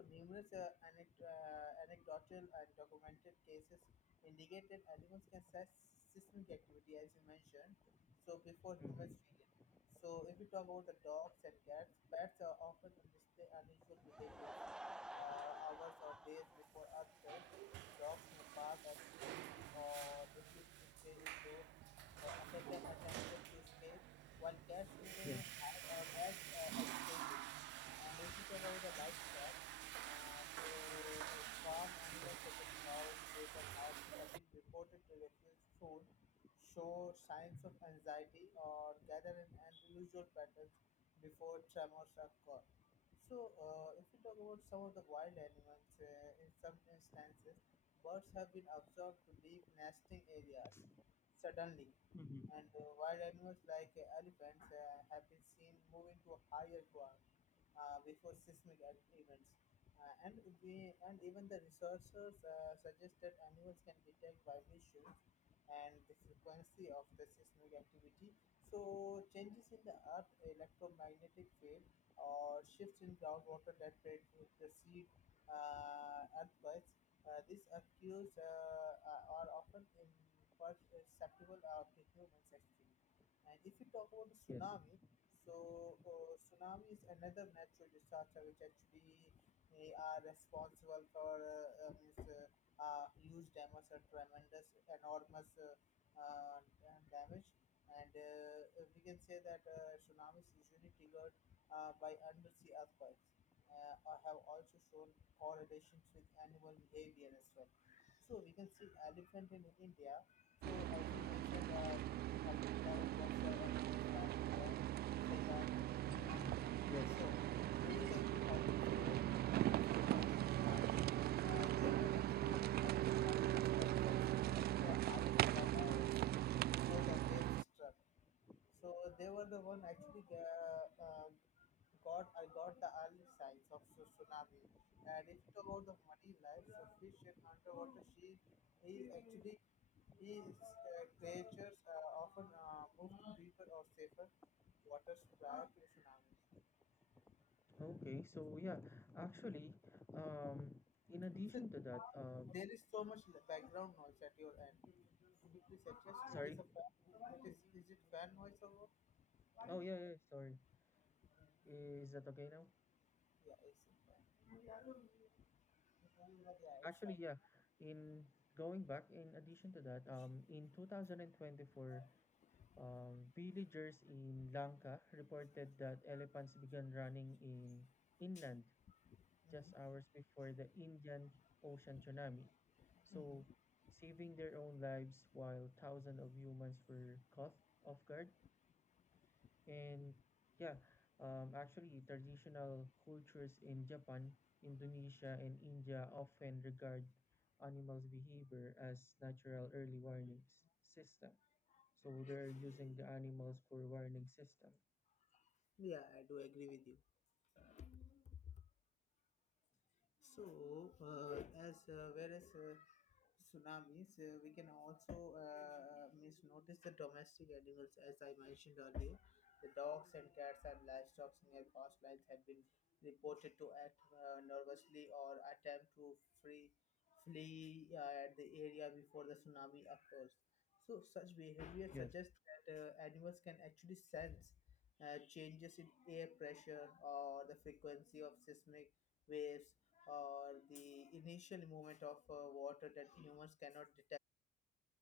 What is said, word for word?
Numerous uh, anec- uh, anecdotal and documented cases indicated animals can sense seismic activity, as you mentioned, so before humans Mhm. feel it. So, if we talk about the dogs and cats, pets are often on display unusual behaviors uh, hours or days before Earth does. Dogs may bark aggressively or refuse to stay indoors for attempted, attempted to escape, while cats may Yes. hide or act uh, agitated. And if we talk about the livestock, uh, so uh, farm animals such as cows, sheep, and horses have been reported to refuse food, show signs of anxiety, or gather in unusual patterns before tremors occur. So, uh, if we talk about some of the wild animals, uh, in some instances, birds have been observed to leave nesting areas suddenly, and Mhm. uh, wild animals like uh, elephants uh, have been seen moving to higher ground uh, before seismic e- events. Uh, and we and even the researchers uh, suggest that animals can detect vibrations and the frequency of the seismic activity. So changes in the Earth electromagnetic field or shifts in groundwater that pre- precede uh, earthquakes. Uh, these occurs uh, uh, are often imperceptible uh, to humans actually. And if you talk about the Yes. tsunami, so uh, tsunami is another natural disaster which actually uh, are responsible for uh, uh, means, uh, uh, huge damage and tremendous, enormous uh, uh, damage. And uh, we can say that uh, tsunamis usually triggered uh, by undersea earthquakes uh, or have also shown correlations with animal behavior as well. So we can see elephant in India. So as you mentioned, uh, twenty eleven was the elephant tsunami in the Himalayas. So Yes. there is a two thousand four natural disaster tsunami. Uh, there were actually uh, enormous earthquakes hitting the island of uh, sea before the waves struck. So they were the one actually uh, uh, got I got the early signs of su- tsunami. And if you talk about the marine life, so fish in underwater, she is actually these uh, creatures uh, often uh, move to deeper or safer waters prior to tsunamis. Okay. So yeah, actually, um, in So addition to that, um, there is so much background noise at your end. Could you please adjust? It is sorry. a fan. It is is it fan noise or what? Oh yeah, yeah. Sorry. Is that okay now? Yeah, it's a fan. Yeah, it's Actually, fine. yeah. In going back, in addition to that, um, in two thousand twenty-four, um, villagers in Lanka reported that elephants began running in inland just Mm-hmm. hours before the Indian Ocean tsunami, so Mm-hmm. saving their own lives while thousands of humans were caught off guard. And yeah, um, actually, traditional cultures in Japan, Indonesia, and India often regard animals' behavior as natural early warning s- system. So they're using the animals for warning system. Yeah, I do agree with you. So, uh, as uh, whereas uh, tsunamis, uh, we can also uh, means notice the domestic animals, as I mentioned earlier. The dogs and cats and livestock near coastlines have been reported to act uh, nervously or attempt to free flee uh, at the area before the tsunami occurs. So, such behavior Yes. suggests that uh, animals can actually sense uh, changes in air pressure or the frequency of seismic waves or the initial movement of uh, water that humans cannot detect.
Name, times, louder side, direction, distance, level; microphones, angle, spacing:
voice 1, 0.0-3.2 3.5-3.6 4.2-5.7 6.2-7.7 8.3-9.1 10.0-12.9 13.4-13.8 14.0-14.5 15.1-16.4 16.7-17.4 18.0-19.0 19.5-20.6 21.0-21.6 22.2-24.0 24.4-27.2 28.0-29.5 30.0-32.4 32.8-34.3 34.7-35.3 35.8-36.1 36.8-40.7 41.2-42.6 43.3-47.5 48.0-49.2 49.4-50.7 51.4-51.9 52.5-55.2 55.6-57.2 57.8-59.4 60.0-63.7 64.2-65.1 65.7-66.0 66.5-67.0 67.6-67.8 68.2-68.3 68.7-71.8 72.2-75.1 75.5-76.8 77.2-80.1 80.6-81.9 82.2-82.3 83.5-85.0 85.5-88.7 89.0-89.2 89.7-92.5 92.8-95.7 96.2-97.4 97.9-100.4 101.0-101.3 101.7-103.1 103.7-104.6 104.9-105.1 105.4-105.8 106.4-107.7 108.3-110.2 110.6-114.8 115.3-115.9 116.3-116.4 117.2-117.4 117.8-119.4 119.6-121.0 121.4-126.0 126.7-127.4 127.8-127.9 128.8-131.4 132.0-134.5 135.0-138.4 138.8-139.6 140.2-144.3 144.9-145.7 146.0-146.2 151.5-151.6 151.9-152.2 152.5-154.7 155.4-157.8 158.1-158.9 159.6-159.8 163.5-163.7 164.5-165.3 166.2-167.1 171.9-172.1 176.1-176.3 178.4-178.5 179.6-179.7 183.1-183.4 202.2-202.9 205.8-207.0 207.6-208.0 210.4-212.8 213.5-219.2 219.6-222.6 223.0-226.2 226.4-226.7 227.3-230.3 230.9-234.4 235.0-238.9 239.3-239.7 240.0-244.2, left 9 dB, 40° left, 6.2 m, -53 dB
voice 2, 8.8-9.1 9.6-9.8 25.2-25.6 37.5-37.7 50.7-50.9 52.1-52.5 84.5-84.7 116.1-117.3 128.5-128.6 134.9-135.1 137.2-137.3 138.5-138.6 140.4-140.5 146.5-146.6 147.2-147.3 147.7-152.6 156.3-156.6 159.6-160.6 161.6-162.7 166.8-172.3 172.8-177.9 178.2-178.7 179.5-182.5 183.0-183.5 183.9-188.3 189.7-190.1 190.6-194.4 194.6-197.1 197.6-201.4 202.0-204.8 231.9-232.1, left 3 dB, 15° left, 2.9 m, -52 dB
Laughter / Crowd, 14.0-18.5, right 1 dB, 5° right, 4.9 m, -55 dB
Water / Toilet flush, 16.9-34.4, right 18 dB, 75° right, 1.5 m, -51 dB
sound 1, 110.6-127.6, right 14 dB, 55° right, 1.2 m, -39 dB
cardioid pair, 155°, 19 cm